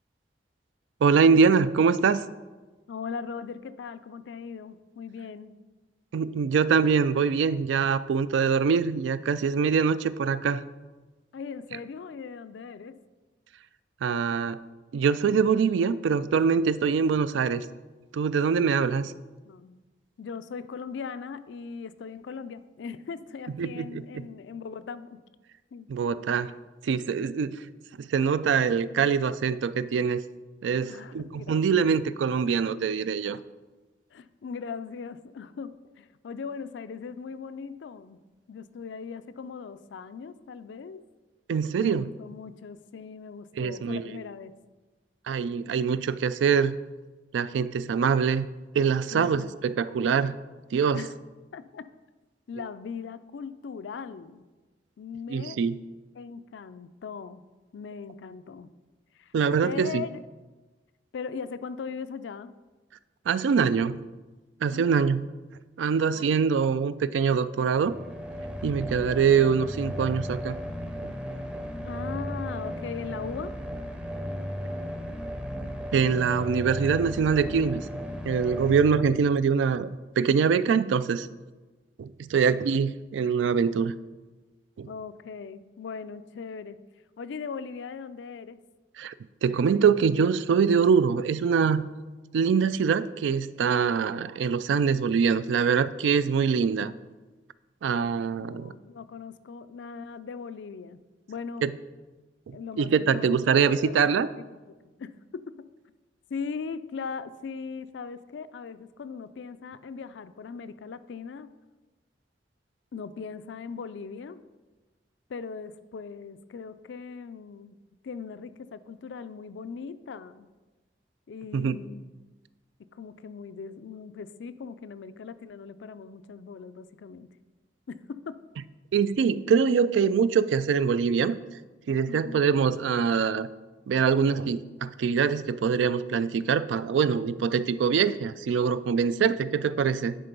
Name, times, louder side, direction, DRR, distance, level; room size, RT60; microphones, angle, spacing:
voice 1, 1.0-2.2 6.1-10.6 14.0-14.6 14.9-17.7 18.1-19.1 23.6-24.3 25.9-26.5 26.8-27.6 28.0-30.2 30.6-33.4 41.5-42.1 43.6-44.2 45.3-46.8 47.3-48.5 48.7-50.4 50.7-51.0 55.3-55.7 59.3-60.0 63.3-64.0 64.6-65.3 65.8-68.0 68.6-70.5 71.0-71.1 75.9-77.8 78.2-79.9 80.2-81.3 82.0-83.9 84.8-84.9 89.0-89.1 89.4-91.9 92.3-96.9 97.8-98.7 101.6-101.7 102.8-104.3 121.5-121.8 128.9-131.4 131.9-133.5 133.9-140.1, right 6 dB, 85° right, 16 dB, 0.3 m, -24 dB
voice 2, 2.9-5.6 11.3-13.0 19.0-19.1 19.4-19.8 20.2-25.2 25.7-25.9 27.5-27.6 30.9-31.9 33.3-33.4 34.1-38.2 38.5-41.0 41.8-44.6 49.1-49.7 50.9-51.2 51.5-51.9 52.5-54.4 55.0-55.6 56.2-57.4 57.7-58.7 59.1-59.3 59.6-60.2 61.1-62.6 64.7-65.1 66.1-66.5 71.8-73.5 78.6-78.8 84.8-86.8 87.2-88.6 92.7-92.9 98.0-101.0 101.3-101.7 102.5-103.5 103.8-105.7 106.3-111.5 112.9-114.4 115.3-117.8 118.0-120.5 121.3-122.1 122.9-127.3 127.9-128.4 132.1-132.4, left 5 dB, 75° left, 13 dB, 0.4 m, -39 dB
sound 1, 67.7-79.6, equal, 5° right, 0.5 m, -35 dB
10.0 x 3.8 x 5.2 m, 1.2 s
head